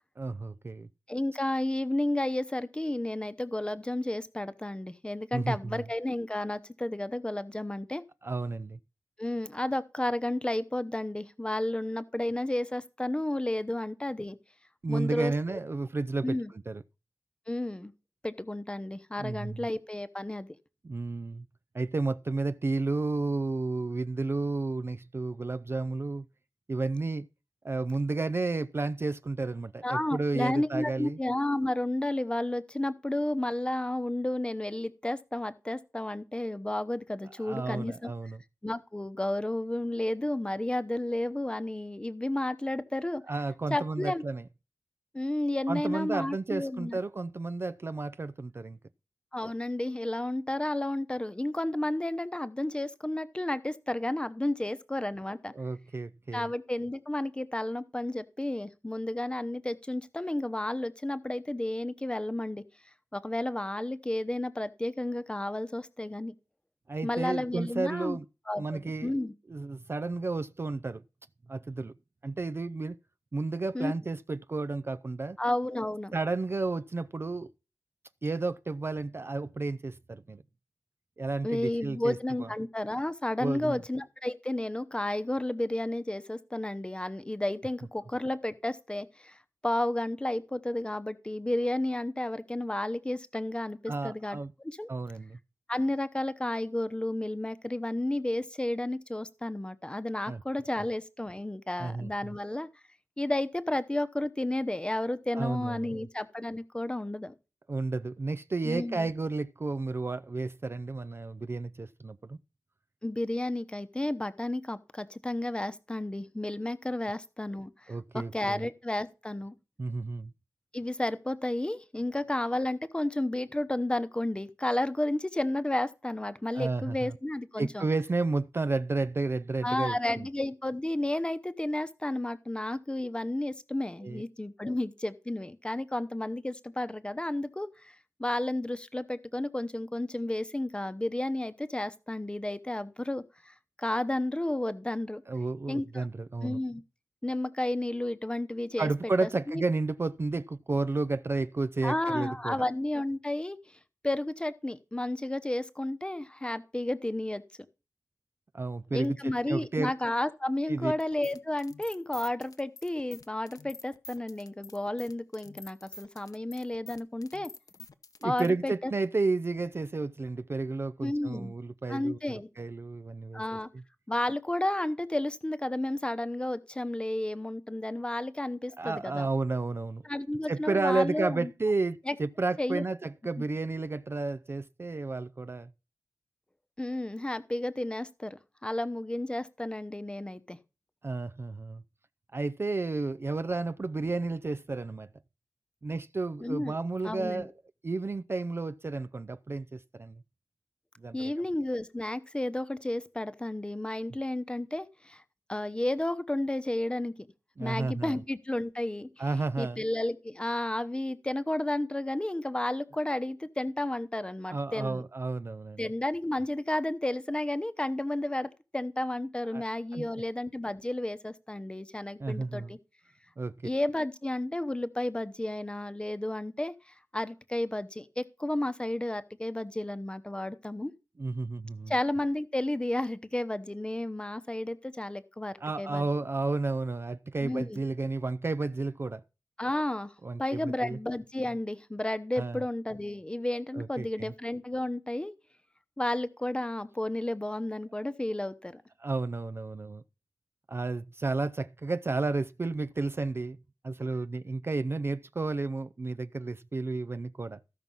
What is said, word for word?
ఓహో! ఓకే. ఇంకా ఈవినింగ్ అయ్యేసరికి నేనైతే గులాబ్ జామ్ చేసి పెడతా అండి. ఎందుకంటే ఎవ్వరికైనా ఇంకా నచ్చుతది గదా! గులాబ్ జామ్ అంటే. అవునండి. హ్మ్. అదొక్క అరగంటలో అయిపోద్దండి. వాళ్ళున్నప్పుడైనా చేసేస్తాను. లేదు అంటే అది ముందు రోజు ముందుగానేనే చేసి ఫ్రిడ్జ్‌లో హ్మ్. పెట్టుకుంటారు. హ్మ్. పెట్టుకుంటా అండి. హుహు. అరగంటలో అయిపోయే పని అది. హ్మ్. అయితే మొత్తం మీద టీలు, విందులు, నెక్స్టు గులాబ్ జాములు ఇవన్నీ ఆహ్, ముందుగానే ప్లాన్ చేసుకుంటారనమాట. ఆ! ఎప్పుడు ఏది ప్లానింగ్ తాగాలి? అనేది ఆ! మరుండాలి. వాళ్ళొచ్చినప్పుడు మళ్ళా ఉండు నేను వెళ్లి ఇత్తేస్తాం, అత్తేస్తాం అంటే బాగోదు కదా! చూడు అవును. కనీసం అవును. మాకు గౌరవం లేదు, మర్యాదలు లేవు అని ఇవి మాట్లాడతారు. ఆ! కొంతమంది చెప్పలేం. అట్లనే. హ్మ్. ఎన్నైనా కొంతమంది అర్థం మాటలు చేసుకుంటారు. కొంతమంది అట్లా మాట్లాడుతుంటారింక. అవునండి. ఇలా ఉంటారు, అలా ఉంటారు. ఇంకొంతమందేంటంటే అర్థం చేసుకున్నట్లు నటిస్తారు గానీ అర్థం చేసుకోరనమాట. ఓకే. ఓకే. కాబట్టి ఎందుకు మనకి తలనొప్పని చెప్పి ముందుగానే అన్నీ తెచ్చుంచుతాం. ఇంక వాళ్ళొచ్చినప్పుడైతే దేనికి వెళ్ళమండి. ఒకవేళ వాళ్ళకేదైనా ప్రత్యేకంగా కావాల్సొస్తే గాని, అయితే మళ్ళీ అలా వెళ్ళినా కొన్నిసార్లు బాగోదు. మనకి హ్మ్. స్ సడెన్‌గా వస్తూ ఉంటారు అతిథులు. అంటే ఇది మీరు ముందుగా హ్మ్. ప్లాన్ చేసి పెట్టుకోవడం కాకుండా అవునవును. సడెన్‌గా వచ్చినప్పుడు ఏదో ఒకటి ఇవ్వాలంటే ఆహ్, అప్పుడేం చేస్తారు మీరు? ఎలాంటి ఈ డిష్‌లు చేస్తే బా భోజనంకంటారా? సడెన్‌గా భోజనం వచ్చినప్పుడైతే నేను కాయగూరల బిర్యానీ చేసేస్తానండి. అన్ ఇదైతే ఇంక కుక్కర్‌లో పెట్టేస్తే పావు గంటలో అయిపోతది గాబట్టి, బిర్యానీ అంటే ఎవరికైనా వాళ్ళకి ఇష్టంగా ఆ! అనిపిస్తది కాబట్టి అవ్ కొంచెం అవునండి. అన్ని రకాల కాయగూరలు, మిల్ మేకర్ ఇవన్నీ వేసి చేయడానికి చూస్తా అనమాట. అది నాకు కూడా ఓకే. చాలా ఇష్టం. ఇంకా ఆహాహా! దానివల్ల ఇదైతే ప్రతి ఒక్కరు తినేదే. ఎవరు తినం అని అవునవును. చెప్పడానికి కూడా ఉండదు. ఉండదు. నెక్స్ట్ ఏ హ్మ్. కాయగూరలెక్కువ మీరు వ వేస్తారండి మన బిర్యానీ చేస్తున్నప్పుడు? బిర్యానీకైతే బఠానీ కప్ ఖచ్చితంగా వేస్తా అండి. మిల్ మేకర్ వేస్తాను. ఓకే. ఒక ఓకే. క్యారెట్ వేస్తాను. హుహుహు. ఇవి సరిపోతాయి. ఇంకా కావాలంటే కొంచెం బీట్రూట్ ఉందనుకోండి, కలర్ గురించి చిన్నది వేస్తా అనమాట. మళ్ళీ ఎక్కువ ఆహాహా! వేసినా అది కొంచెం ఎక్కువేసినయి మొత్తం రెడ్ రెడ్ రెడ్ ఆ! రెడ్‌గా అయిపోతుంది. రెడ్‌గా అయిపోద్ది. నేనైతే తినేస్తా అనమాట. నాకు ఇవన్నీ ఇష్టమే. ఈ ఈ ఇప్పుడు మీకు చెప్పినవి. కానీ కొంతమందికి ఇష్టపడరు కదా! అందుకు వాళ్ళని దృష్టిలో పెట్టుకొని కొంచెం కొంచెం వేసి ఇంకా బిర్యానీ అయితే చేస్తా అండి. ఇదైతే ఎవ్వరు కాదనరు, వద్దనరు. వ ఇంకా వద్దంటారు. అవును. హ్మ్. నిమ్మకాయ నీళ్ళు ఇటువంటివి చేసి కడుపు కూడా పెట్టేస్తే చక్కగా నిండిపోతుంది. ఎక్కువ కూరలు గట్రా ఎక్కువ ఆ! చేయక్కర్లేదు కూడా. అవన్నీ ఉంటాయి. పెరుగు చట్నీ మంచిగా చేసుకుంటే హ్యాపీగా తినేయొచ్చు. అవును. పెరుగు ఇంక చట్నీ మరి ఒకటే నాకు ఆ సమయం ఇది. కూడా లేదు అంటే ఇంక ఆర్డర్ పెట్టి ఆర్డర్ పెట్టేస్తానండి. ఇంక గోలెందుకు ఇంక నాకసలు సమయమే లేదనుకుంటే ఈ ఆర్డర్ పెరుగు చట్నీ అయితే పెట్టేస్తాను. ఈజీగా చేసేయొచ్చులెండి. పెరుగులో కొంచెం హ్మ్. ఉల్లిపాయలు, అంతే. మిరపకాయలు ఇవన్నీ ఆ! వేసేసి. వాళ్ళు కూడా అంటే తెలుస్తుంది కదా! మేము సడెన్‌గా వచ్చాంలే ఏముంటుందని వాళ్ళకి ఆ! అనిపిస్తది ఆ! కదా! అవునవునవును. సడెన్‌గా చెప్పి వచ్చినప్పుడు రాలేదు వాళ్ళు కాబట్టి చెప్పి ఎక్స్‌పెక్ట్ రాకపోయినా చెయ్యరు. చక్కగా బిర్యానీలు గట్రా చేస్తే వాళ్ళు కూడా హ్మ్. హ్యాపీగా తినేస్తారు. అలా ముగించేస్తానండి నేనైతే. ఆహాహా! అయితే ఎవరు రానప్పుడు బిర్యానీలు చేస్తారనమాట. నెక్స్ట్ ఆహ్, హ్మ్. మామూలుగా అవునండి. ఈవినింగ్ టైమ్‌లో వచ్చారనుకోండి అప్పుడేం చేస్తారండి జనరల్‌గా? ఈవినింగ్ స్నాక్స్ ఏదో ఒకటి చేసి పెడతా అండి. మా ఇంట్లో ఏంటంటే ఆహ్, ఏదో ఒకటుంటాయి చేయడానికి. మ్యాగీ ఆహాహా! ప్యాకెట్లుంటాయి. ఈ ఆహాహా! పిల్లలకి ఆ! అవి తినకూడదంటారు గానీ, ఇంక వాళ్ళకి కూడా అడిగితే తింటామంటారనమాట. అవ్ తిన్ అవ్ అవునవునండి. తినడానికి మంచిది కాదని తెలిసినా గానీ, కంటి ముందు పెడితే తింటామంటారు. అ మ్యాగీయో అంటే లేదంటే బజ్జీలు వేసేస్తా అండి ఆహాహా! శనగపిండితోటి. ఓకే. ఏ బజ్జీ అంటే ఉల్లిపాయ బజ్జీ అయినా, లేదు అంటే అరటికాయ బజ్జీ. ఎక్కువ మా సైడ్ అరటికాయ బజ్జీలనమాట వాడతాము. హుహుహుహుహు. చాలా మందికి తెలీదు ఈ అరటికాయ బజ్జీ. నే మా సైడయితే చాలా ఎక్కువ ఆ! అరటికాయ అవు బజ్జీ. అవునవును. అరటికాయ హ్మ్. బజ్జీలు గాని, వంకాయ బజ్జీలు కూడా. ఆ! వంకాయ పైగా బజ్జీలు. బ్రెడ్ బజ్జీ అండి. బ్రెడ్ ఆ! ఎప్పుడు ఉంటది. ఇవేంటంటే ఓకే. కొద్దిగా ఓకే. డిఫరెంట్‌గా ఉంటాయి. వాళ్ళకి కూడా పోనీలే బావుందని కూడా ఫీలవుతారు. అవునవునవునవును. ఆహ్, చాలా చక్కగా చాలా రెసిపీలు మీకు తెలుసండి. అసలు ని ఇంకా ఎన్నో నేర్చుకోవాలేమో మీ దగ్గర రెసిపీలు ఇవన్నీ కూడా.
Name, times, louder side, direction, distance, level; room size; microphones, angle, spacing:
voice 1, 0.2-0.9 5.3-5.8 8.2-8.8 14.8-16.8 19.2-19.6 20.8-21.4 21.7-26.3 26.7-27.3 27.6-31.2 37.4-38.4 43.3-44.4 45.7-48.8 55.5-56.5 66.9-68.3 68.6-69.1 69.5-71.0 71.5-71.9 72.2-73.0 73.3-75.4 76.1-77.5 78.2-80.4 81.2-82.5 83.4-83.8 93.9-94.5 94.9-95.4 100.3-100.4 101.8-102.1 105.3-106.1 107.7-112.4 117.9-118.6 119.8-120.3 126.5-127.1 127.6-130.3 134.0-134.2 134.6-134.7 145.3-146.6 148.8-152.6 158.5-159.9 160.7-160.9 168.2-172.2 172.6-173.4 173.7-173.8 178.8-180.0 180.5-185.7 191.0-191.8 192.3-195.1 195.8-197.5 197.8-200.2 201.0-201.3 207.6-208.2 209.2-209.8 214.5-215.9 219.5-219.6 219.9-220.1 222.2-222.7 223.4-223.5 231.2-231.9 235.6-239.2 240.2-241.0 242.4-242.6 243.7-244.3 249.0-250.0 250.7-253.6 253.8-257.6, right 3 dB, 40° right, 0.4 m, -32 dB
voice 2, 1.1-8.0 9.2-14.4 14.9-15.6 16.2-16.5 17.5-17.9 18.2-20.5 29.8-38.1 38.6-43.2 43.7-44.2 45.1-47.0 49.3-55.5 56.3-62.6 63.1-66.3 67.0-68.2 68.5-69.3 73.7-73.9 75.4-76.1 81.4-94.9 95.7-102.7 103.2-107.3 108.6-109.1 113.0-119.5 120.7-127.9 129.6-145.2 145.7-146.1 146.4-146.8 147.2-149.6 151.8-157.4 158.9-167.5 168.2-168.9 171.0-171.5 171.9-172.5 173.3-173.7 174.1-179.3 180.0-181.5 182.1-182.2 182.6-182.8 186.8-190.6 196.4-196.8 197.0-197.5 201.1-205.2 205.5-207.1 207.6-209.1 209.6-215.0 215.8-222.8 223.6-230.9 231.9-236.1 237.4-237.8 239.6-240.1 240.4-245.3 246.0-248.8, left 1 dB, 15° left, 0.9 m, -32 dB
sound 1, 161.0-168.5, left 3 dB, 75° left, 0.8 m, -47 dB
14.5 x 6.0 x 5.4 m
wide cardioid pair, 85°, 6 cm